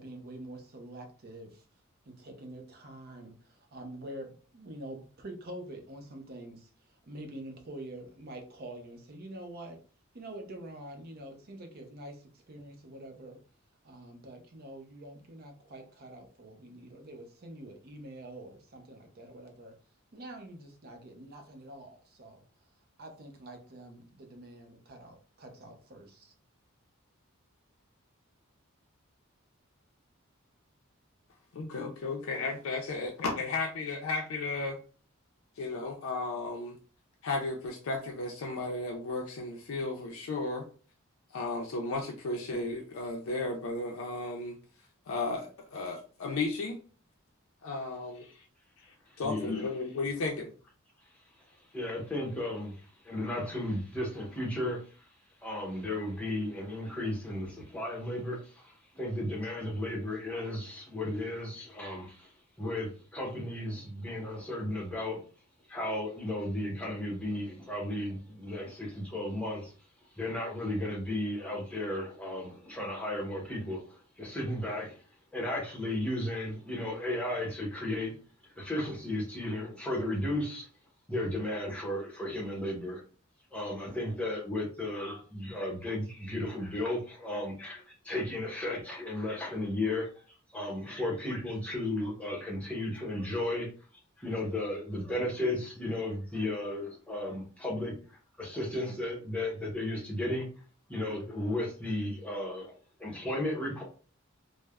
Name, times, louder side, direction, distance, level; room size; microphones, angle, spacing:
voice 1, 0.0-1.6 2.0-9.8 10.1-13.4 13.8-19.8 20.1-22.4 23.0-26.3, right 1 dB, 45° right, 0.6 m, -46 dB
voice 2, 31.5-34.8 35.6-36.8 37.2-40.6 41.3-44.6 45.1-46.8 47.6-48.4 49.2-50.5, left 3 dB, 75° left, 0.4 m, -34 dB
voice 3, 49.1-49.6 51.5-55.1 55.4-62.3 62.6-65.2 65.7-69.7 70.2-75.0 75.3-78.2 78.6-80.7 81.1-83.0 83.5-90.2 90.5-93.7 94.2-100.5 100.9-102.7 103.0-103.8, left 1 dB, 5° left, 0.7 m, -34 dB
3.1 x 2.0 x 2.3 m
head